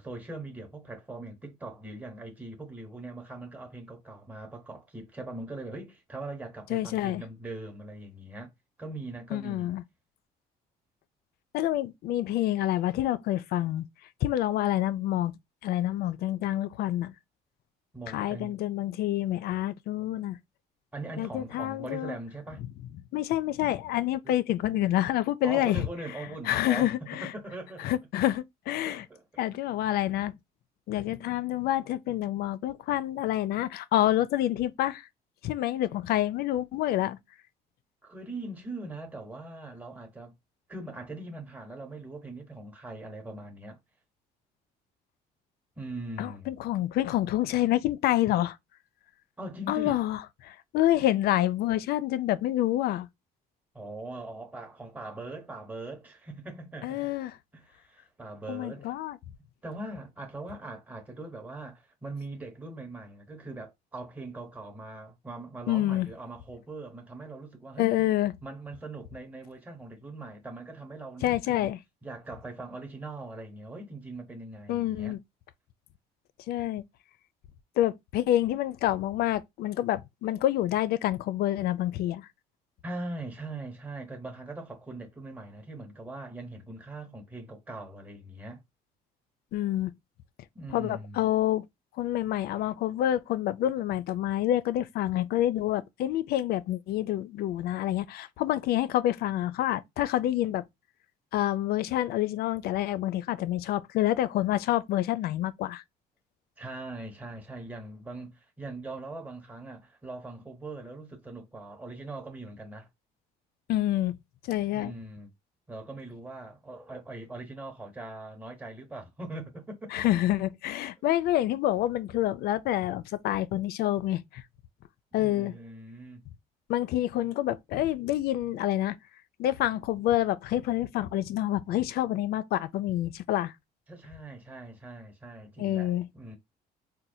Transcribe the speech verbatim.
โซเชียลมีเดียพวกแพลตฟอร์มอย่าง TikTok หรืออย่าง ไอ จี พวกรีวพวกเนี้ยบางครั้งมันก็เอาเพลงเก่าๆมาประกอบคลิปใช่ป่ะมันก็เลยแบบเฮ้ยถ้าว่าเราอยากกลับไปใช่ฟังใช่เพลงเดิมๆอะไรอย่างเงี้ยก็มีนะก็อืมีมแล้วก็มีมีเพลงอะไรวะที่เราเคยฟังที่มันร้องว่าอะไรนะหมอกอะไรนะหมอกจางๆหรือควันอะคล้ายหมอกจังกันจนบางทีไม่อาจรู้นะอันนี้อันอยากจะของของถามเธอบอดี้สแลมใช่ป่ะไม่ใช่ไม่ใช่อันนี้ไปถึงคนอื่นแล้วเราพูดไปเรื่อย อ๋อคนอื่นคนอื่นอ๋อคนอ๋อ แต่ที่บอกว่าอะไรนะอยากจะถามดูว่าเธอเป็นดังหมอกหรือควันอะไรนะอ๋อโรสลินทิพย์ปะใช่ไหมหรือของใครไม่รู้มั่วอีกแล้วเคยได้ยินชื่อนะแต่ว่าเราอาจจะคือมันอาจจะได้ยินมันผ่านๆแล้วเราไม่รู้ว่าเพลงนี้เป็นของใครอะไรประมาณเนี้ยอืเอ้าเป็นขมองเป็นของธงชัยแมคกินไตร์เหรอเอาจริงดิ อ๋อเหรอเอ้ยเห็นหลายเวอร์ชันจนแบบไม่รู้อ่ะอ๋ออ๋อป่าของป่าเบิร์ดป่าเบิร์ด เออ ป่าโอ้ เบิ my ร์ด god แต่ว่าอาจเราว่าอาจอาจจะด้วยแบบว่ามันมีเด็กรุ่นใหม่ๆอะก็คือแบบเอาเพลงเก่าๆมามามาร้องใหอืมม่หรือเอามาโคเวอร์มันทำให้เรารู้สึกว่าเออเฮ้ยเออมันมันสนุกในในเวอร์ชันของเด็กรุ่นใหม่แต่มันก็ทำให้เรานึใช่ใช่กถึงอยากกลับไปฟังออริจินอลอะไรอย่างเงี้ยเฮ้ยจริงๆมันเป็นยังไงอือย่างเงี้ยมใช่แต่แบบเพลงที่มันเก่ามากๆมันก็แบบมันก็อยู่ได้ด้วยการ cover นะบางทีอ่ะใช่ใช่ใช่ก็บางครั้งก็ต้องขอบคุณเด็กรุ่นใหม่ๆนะที่เหมือนกับว่ายังเห็นคุณค่าของเพลงเก่าๆอะไรอย่างเงี้ยอืม พออืม แบบเอาคนใหม่ๆเอามา cover คนแบบรุ่นใหม่ๆต่อมาเรื่อยก็ได้ฟังไงก็ได้รู้ว่าแบบเอ้ยมีเพลงแบบนี้ดูอยู่นะอะไรเงี้ยเพราะบางทีให้เขาไปฟังอ่ะเขาอาจถ้าเขาได้ยินแบบเอ่อเวอร์ชันออริจินอลตั้งแต่แรกบางทีเขาอาจจะไม่ชอบคือแล้วแต่คนว่าชอบเวอร์ชันไหนมากกว่าใช่ใช่ใช่อย่างบางอย่างยอมรับว่าบางครั้งอ่ะเราฟังโคเวอร์แล้วรู้สึกสนุกกว่าออริจินอลก็มีเหมือนกันนะอืมใช่อืใช่มเราก็ไม่รู้ว่าไอไอออริจินอลเขาจะน้อยใจหรือเปล่า ไม่ก็อย่างที่บอกว่ามันคือแบบแล้วแต่แบบสไตล์คนที่ชอบไงเออ อืมบางทีคนก็แบบเอ้ยได้ยินอะไรนะได้ฟัง cover แล้วแบบเฮ้ยพอได้ฟังออริจินอลแบบเฮ้ยชอบอันนี้มากกว่าก็มีใช่ปะล่ะใช่ใช่ใช่ใช่ใช่จริเองแหละอือม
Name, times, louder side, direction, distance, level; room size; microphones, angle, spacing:
voice 1, 0.0-8.5 8.8-9.7 17.9-18.5 20.9-22.6 24.2-24.4 25.4-27.9 28.8-29.5 30.0-30.1 38.0-40.3 40.7-43.8 45.8-46.6 49.4-50.0 53.7-57.1 57.5-58.9 59.6-67.9 68.4-71.7 72.0-75.2 82.8-88.6 90.5-91.3 106.6-112.9 114.7-115.3 115.7-120.1 125.1-126.2 133.9-136.4, right 2 dB, 10° right, 0.9 m, -41 dB
voice 2, 6.7-7.2 9.3-9.8 11.5-13.9 14.2-15.3 15.6-17.1 18.1-20.4 21.2-22.2 23.1-25.9 26.5-27.3 27.8-29.1 29.4-30.3 30.9-35.1 35.4-37.2 46.2-48.6 49.7-53.1 56.8-57.4 58.5-59.2 65.7-66.1 67.8-68.3 71.2-71.8 74.7-75.2 76.5-76.8 77.8-82.3 89.5-89.9 90.7-91.7 92.0-100.6 101.3-105.8 113.7-114.2 114.5-114.9 119.9-124.4 125.1-125.6 126.7-129.0 129.4-133.5 135.6-136.1, left 13 dB, 65° left, 0.4 m, -27 dB
4.2 x 2.2 x 2.6 m
cardioid pair, 110°, 17 cm